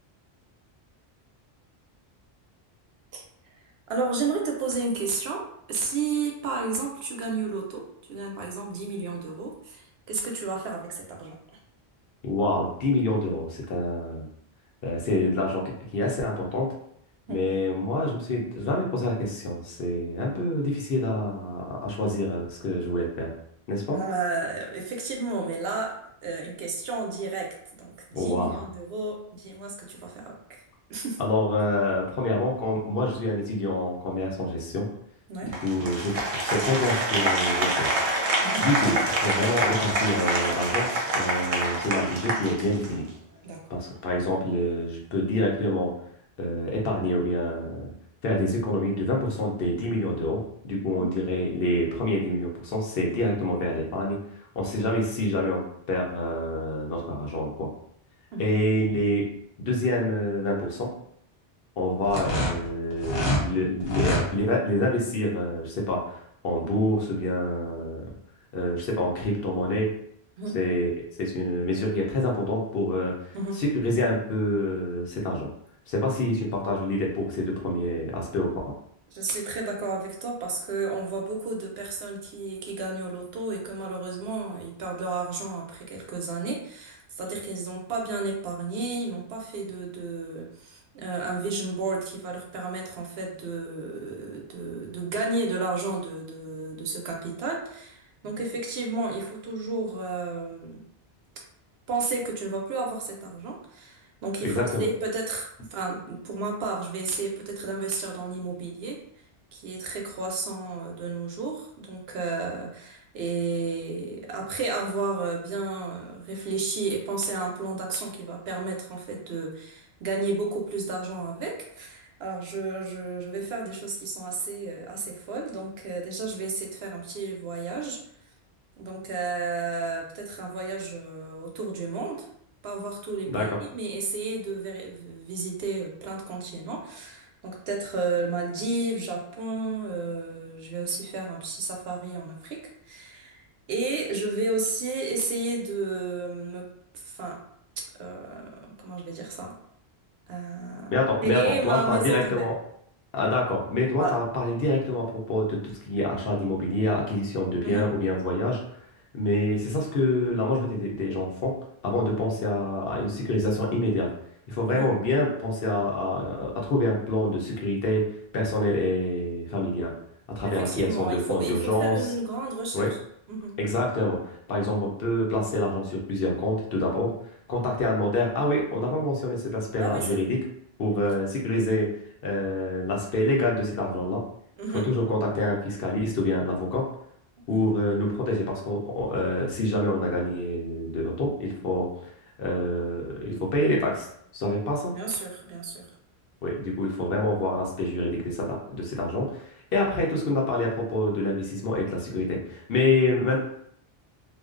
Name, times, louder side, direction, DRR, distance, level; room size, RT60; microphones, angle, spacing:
voice 1, 3.9-11.3 17.3-17.4 23.9-26.0 26.2-27.5 27.8-30.6 30.9-31.2 35.3-35.5 38.4-38.6 43.4-43.6 50.9-51.1 58.3-58.5 70.4-70.6 73.3-73.6 79.1-100.8 101.9-109.0 109.5-128.0 128.8-132.3 132.6-142.6 142.9-143.4 143.7-146.7 146.9-147.4 148.0-149.5 150.3-150.9 151.2-152.5 154.0-154.2 157.6-157.9 164.7-164.9 170.4-172.8 173.3-173.5 179.8-180.3 184.6-184.8 187.5-187.6 194.9-195.9 199.7-199.8, right 3 dB, 75° right, 0 dB, 0.8 m, -32 dB
voice 2, 12.2-14.3 14.8-15.6 15.9-16.7 17.3-23.3 23.7-24.0 28.1-28.6 31.2-34.9 35.4-37.9 38.6-43.1 43.7-45.9 46.4-47.9 48.2-54.2 54.6-55.6 55.9-57.7 58.4-59.3 59.6-60.9 61.8-68.0 68.5-69.9 70.5-70.9 71.2-75.5 75.9-78.7 104.4-104.8 133.3-133.6 150.9-152.5 153.1-158.6 159.2-161.6 161.8-164.1 164.5-168.1 168.3-169.9 170.3-172.1 172.7-172.9 173.6-177.1 177.5-180.5 180.8-181.9 182.2-184.2 184.7-186.9 187.5-192.1 192.4-194.1 194.3-194.9 196.4-203.4, left 1 dB, 70° left, -1 dB, 0.8 m, -27 dB
Applause, 35.5-43.1, right 1 dB, 60° right, 0.4 m, -26 dB
scratching rubber, 62.0-63.4 63.8-64.3, left 1 dB, 85° left, 1.0 m, -26 dB
2.4 x 2.1 x 2.4 m, 0.68 s
omnidirectional pair, 1.1 m